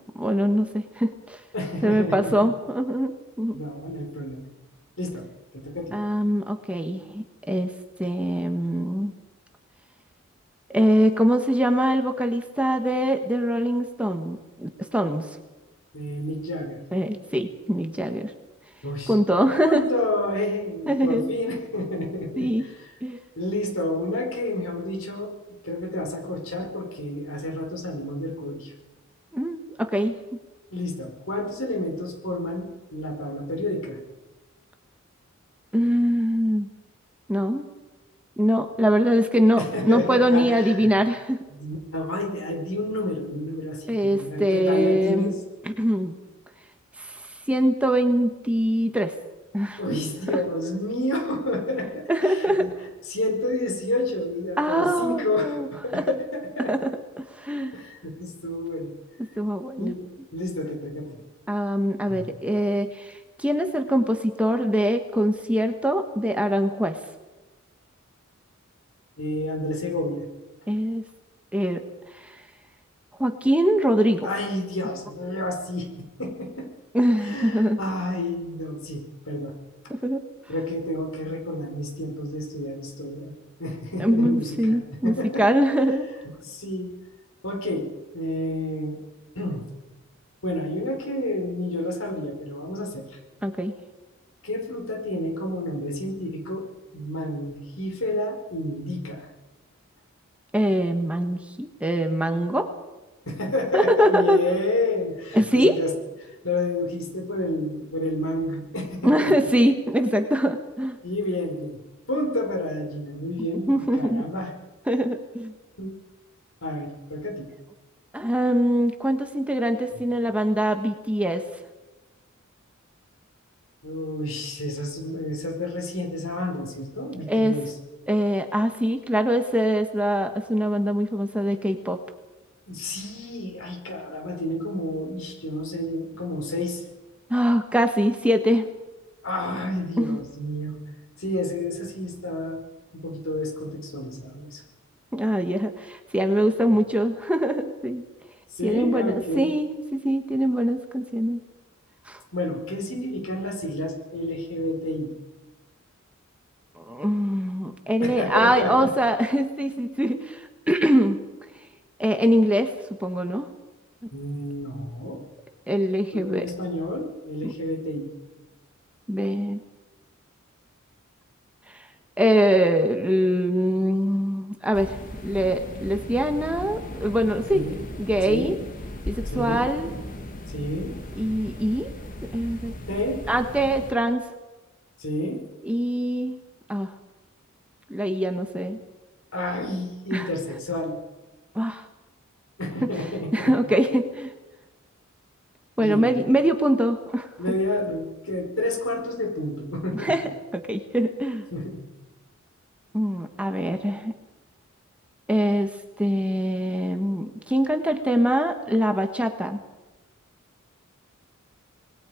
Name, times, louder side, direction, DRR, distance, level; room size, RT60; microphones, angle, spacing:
voice 1, 0.1-1.4 1.8-3.1 3.4-3.6 5.9-7.7 8.0-9.1 10.7-15.3 16.9-18.3 19.1-19.9 20.9-21.3 22.4-22.6 23.0-23.2 29.3-30.1 35.7-36.7 37.3-37.6 38.4-41.4 43.9-45.3 45.7-46.2 47.0-49.1 49.5-49.8 50.3-50.4 52.1-52.7 54.6-55.7 55.9-56.0 56.7-56.9 57.2-57.7 59.2-59.9 61.5-67.0 70.7-71.0 71.5-71.8 72.1-72.4 73.2-74.3 76.9-77.8 79.9-80.2 84.0-86.1 93.4-93.7 100.5-102.7 103.7-104.4 105.3-105.8 109.0-111.0 113.7-114.3 114.9-115.5 118.1-121.4 127.3-127.6 128.1-132.0 137.3-138.7 140.0-140.2 145.1-148.0 148.6-151.4 152.1-152.2 156.8-161.2 162.0-162.7 163.0-163.5 164.0-164.1 165.7-166.5 167.4-167.5 169.1-169.6 171.7-171.9 172.2-174.9 175.2-177.7 178.0-178.6 179.1-179.9 181.2-181.9 182.3-182.7 183.3-184.2 185.6-186.4 186.7-186.9 187.9-188.8 190.1-190.2 191.5-191.9 193.3-194.3 195.8-197.3 199.9-200.2 200.5-201.4 202.9-204.1 205.3-209.6, equal, 5° right, 6 dB, 1.6 m, -23 dB
voice 2, 1.5-2.5 3.5-4.4 5.0-5.3 5.5-6.0 15.9-16.8 18.8-19.2 19.5-22.5 23.4-25.3 25.6-28.7 30.7-34.0 39.6-40.9 41.5-45.4 49.8-52.7 53.1-56.7 57.7-58.9 59.8-61.2 62.1-62.3 69.2-70.3 74.2-76.7 77.2-79.6 80.5-85.5 86.4-86.9 87.4-89.0 89.3-89.7 90.4-93.2 94.4-96.6 96.9-99.3 103.3-105.9 106.2-109.3 111.0-111.8 112.1-114.5 115.8-115.9 116.6-117.5 123.8-127.8 132.7-136.8 139.2-140.8 141.2-142.6 142.9-144.6 148.5-149.5 152.3-155.1 158.0-158.9 164.1-165.2 166.1-168.1 177.5-177.8 178.3-178.6 179.3-179.7 180.5-181.0 182.9-183.2 185.0-185.4 189.3-191.0 192.6-193.6 195.8-196.3 197.4-200.2 201.5-201.9, left 1 dB, 70° left, 3 dB, 5.4 m, -29 dB
sound 1, 174.7-183.9, left 1 dB, 40° left, 2.4 m, -37 dB
26.5 x 20.5 x 5.2 m, 1.1 s
head